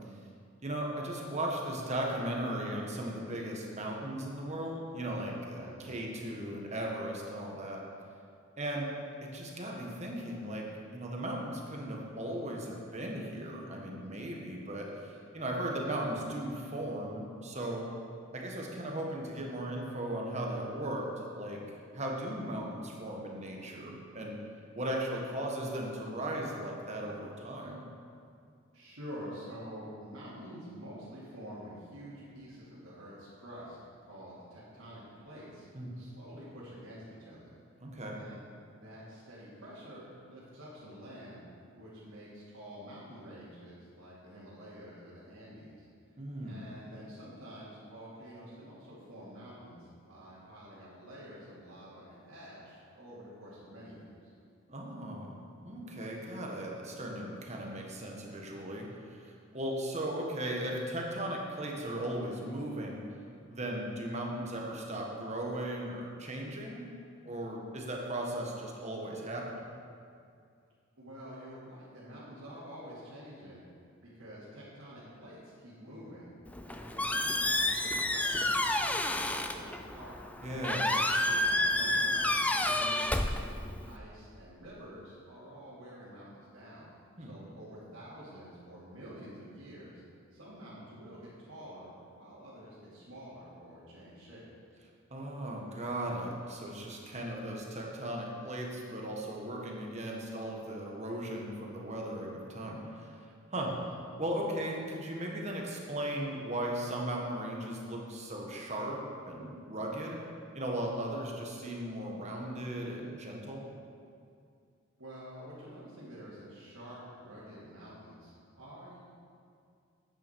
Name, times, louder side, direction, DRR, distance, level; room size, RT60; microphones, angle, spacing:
voice 1, 0.6-7.8 8.6-9.0 9.2-17.9 18.3-21.6 21.9-24.4 24.7-27.8 35.7-35.9 37.8-38.2 46.2-46.6 54.7-55.4 55.6-63.0 63.5-66.9 67.2-69.7 80.4-80.9 87.2-87.3 95.1-103.2 103.5-103.7 104.2-109.0 109.3-110.2 110.5-113.6, right 1 dB, 30° right, -1 dB, 1.4 m, -37 dB
voice 2, 5.5-5.9 28.7-33.8 34.0-35.7 36.0-37.6 38.1-38.4 38.7-41.4 41.8-45.8 46.4-54.3 71.0-73.6 74.0-76.3 76.6-80.2 81.0-86.9 87.2-90.0 90.3-94.5 103.5-103.9 115.0-119.0, equal, 80° right, -11 dB, 2.7 m, -48 dB
Squeak, 76.5-84.0, left 1 dB, 5° left, 0.3 m, -30 dB
9.6 x 9.2 x 4.6 m, 2.4 s
head